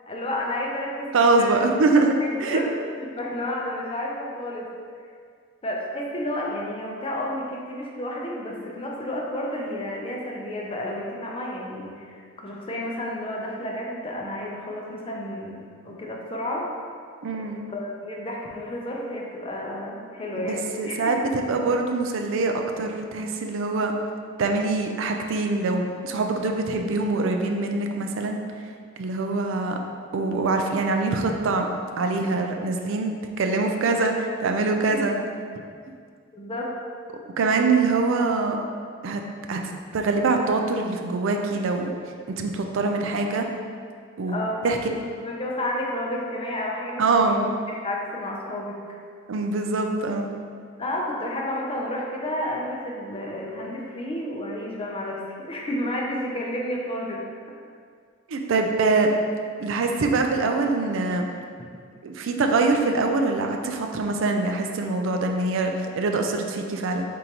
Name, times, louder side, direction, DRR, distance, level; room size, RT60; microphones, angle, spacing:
voice 1, 0.1-1.6 2.0-4.7 5.6-16.7 17.4-21.0 34.9-35.0 36.3-36.7 44.3-44.7 45.2-48.8 50.8-57.2, left 1 dB, 25° left, -2 dB, 0.6 m, -31 dB
voice 2, 1.1-2.1 2.4-2.6 17.2-17.6 20.4-23.9 24.4-28.4 29.0-29.8 30.1-31.7 32.0-35.2 37.4-38.6 39.0-39.2 39.5-39.6 39.9-41.9 42.3-43.5 44.2-44.8 47.0-47.4 49.3-50.3 58.3-59.1 59.6-61.3 62.0-67.0, right 3 dB, 65° right, 3 dB, 0.4 m, -24 dB
4.6 x 3.9 x 2.9 m, 2.1 s
head